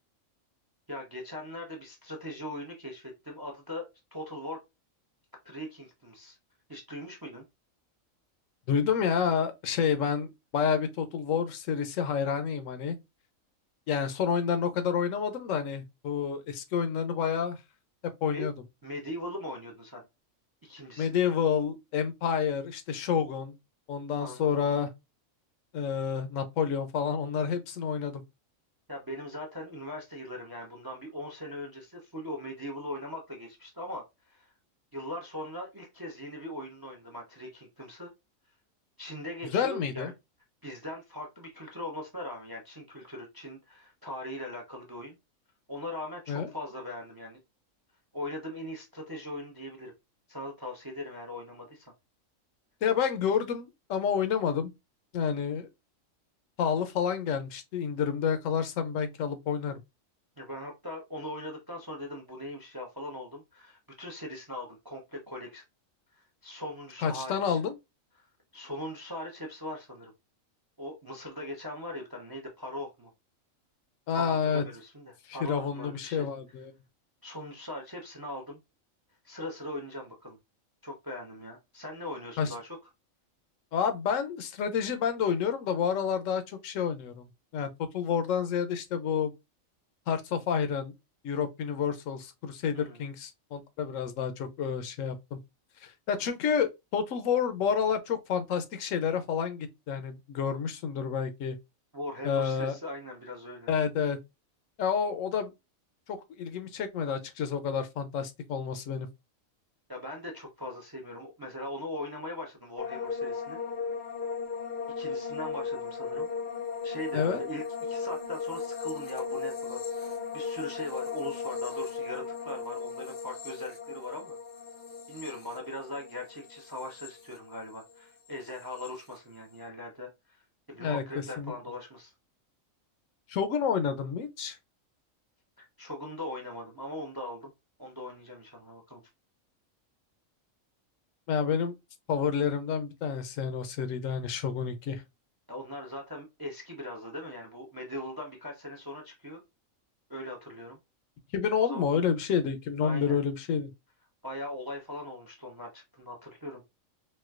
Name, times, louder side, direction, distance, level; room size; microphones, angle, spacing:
voice 1, 0.9-4.6 5.4-6.4 6.7-7.4 18.3-18.5 18.8-20.0 20.6-21.2 24.2-24.6 28.9-34.5 34.9-38.1 39.0-40.1 40.6-45.2 45.7-47.4 48.1-49.9 50.3-51.9 60.4-65.6 66.4-67.6 68.2-68.3 68.5-70.1 70.8-73.1 74.1-76.3 77.2-78.6 79.2-80.4 80.8-82.8 92.7-93.0 101.9-103.7 109.9-113.6 115.0-116.3 116.8-124.4 125.1-130.4 130.7-132.1 135.6-137.5 137.8-139.0 145.5-149.4 150.1-150.8 151.6-151.9 152.8-153.2 154.2-156.6, left 1 dB, 25° right, 0.5 m, -40 dB
voice 2, 8.7-13.0 13.9-17.6 18.2-18.5 21.0-23.5 23.9-24.9 25.7-28.2 39.4-40.1 46.3-46.5 52.8-54.7 55.1-55.7 56.6-59.8 67.0-67.7 74.1-74.6 75.3-76.7 82.4-82.5 83.7-89.3 90.1-90.9 91.2-95.4 95.8-101.6 102.2-102.7 103.7-104.2 104.8-105.5 106.1-109.1 117.1-117.4 130.8-131.0 131.4-131.5 133.3-134.6 141.3-141.7 142.1-145.0 151.3-153.7, left 7 dB, 75° left, 0.9 m, -29 dB
sound 1, 112.8-128.0 128.3-128.9, left 5 dB, 45° left, 0.7 m, -36 dB
4.2 x 2.2 x 2.3 m
omnidirectional pair, 1.4 m